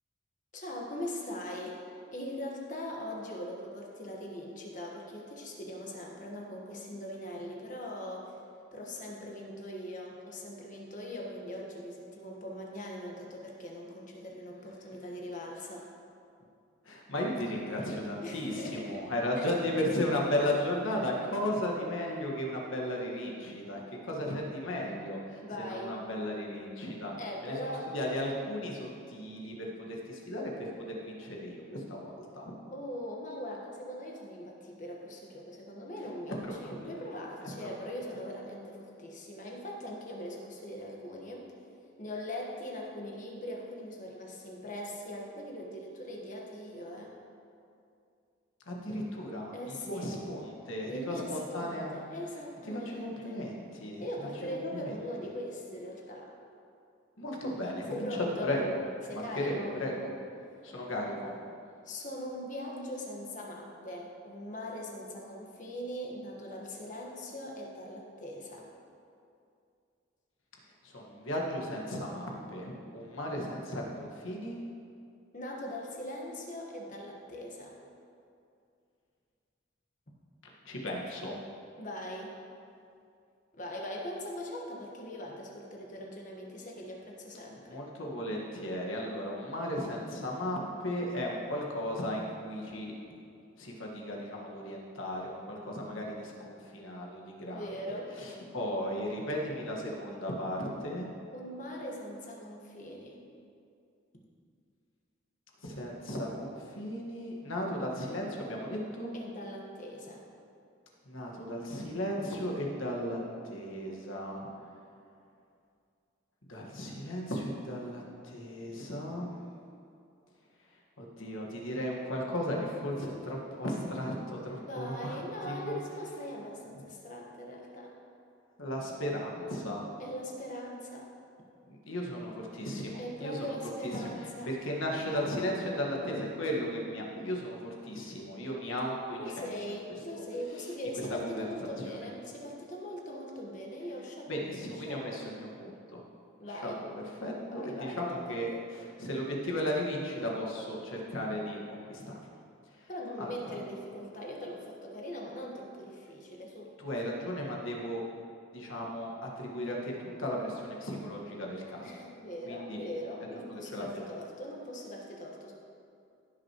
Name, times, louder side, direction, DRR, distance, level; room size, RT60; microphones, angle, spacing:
voice 1, 0.5-1.8 2.1-8.4 8.7-15.9 18.2-19.1 19.3-19.4 25.4-26.0 27.2-27.9 32.7-41.5 42.0-47.1 49.5-50.1 50.9-53.4 54.0-56.3 57.9-58.6 59.1-59.7 61.8-68.7 75.3-77.8 81.8-82.4 83.5-87.8 97.5-98.1 101.3-103.2 109.1-110.2 124.5-128.0 130.0-131.1 133.0-134.5 139.1-144.4 144.9-145.2 146.4-146.8 147.4-148.6 152.9-156.7 157.0-157.1 161.8-165.5, left 1 dB, 40° left, -1 dB, 1.3 m, -41 dB
voice 2, 16.8-27.1 27.4-32.5 36.4-37.0 48.7-51.9 52.7-54.0 54.4-55.0 57.2-58.1 58.4-58.8 59.1-60.1 60.6-61.4 70.8-74.6 80.4-81.3 87.7-92.9 93.6-101.1 105.6-109.1 111.0-114.5 116.5-119.3 121.0-125.7 128.6-129.9 131.7-133.5 133.8-134.1 134.4-139.5 140.1-140.2 141.1-142.0 144.3-146.0 146.6-146.9 147.2-152.0 152.8-152.9 153.2-153.3 156.8-158.0 158.5-161.9 162.5-162.8 163.5-164.0, left 1 dB, 80° left, -2 dB, 1.6 m, -35 dB
15.5 x 6.2 x 3.0 m, 2.5 s
head